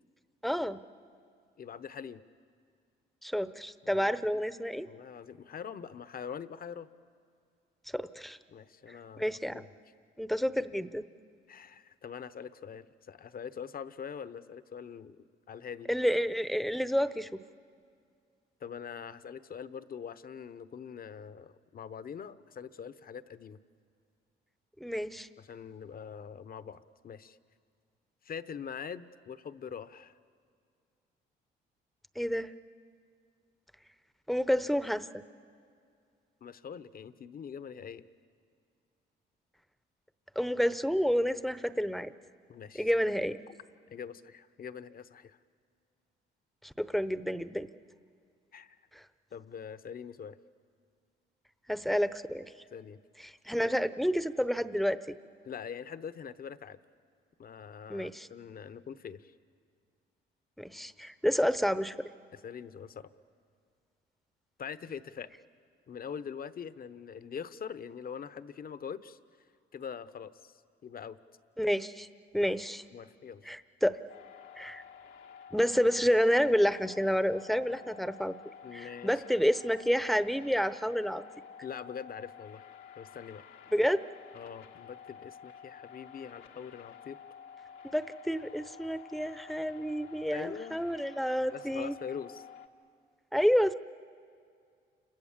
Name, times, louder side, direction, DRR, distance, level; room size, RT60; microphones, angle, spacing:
voice 1, 0.4-0.8 3.2-4.9 7.9-8.4 8.9-9.6 10.2-11.1 15.9-17.4 24.8-25.3 32.2-32.5 34.3-35.2 40.4-42.1 42.8-43.4 46.6-47.7 48.9-49.0 51.7-52.5 53.2-55.2 57.9-58.3 60.6-62.1 71.6-72.1 72.3-72.8 73.5-74.0 74.6-74.8 75.5-78.3 78.7-81.2 83.7-84.0 87.9-91.9 93.3-93.7, equal, ahead, 13 dB, 0.8 m, -29 dB
voice 2, 1.6-2.2 3.8-4.4 4.9-6.9 8.5-9.7 11.5-15.9 18.6-23.6 25.4-27.4 28.2-30.1 36.4-38.0 42.5-42.9 43.5-43.6 43.9-45.4 48.5-48.8 49.3-50.4 52.7-53.0 55.4-56.8 57.4-59.3 62.3-63.1 64.6-65.3 65.9-69.2 69.7-71.2 72.9-73.5 78.6-79.2 81.6-82.7 83.0-83.4 84.3-87.2 90.3-90.8 91.5-92.5, left 7 dB, 45° left, 14 dB, 0.9 m, -43 dB
sound 1, 74.1-92.7, left 7 dB, 90° left, 1.5 m, -51 dB
29.5 x 26.5 x 7.4 m, 2.3 s
cardioid pair, 90°, 20 cm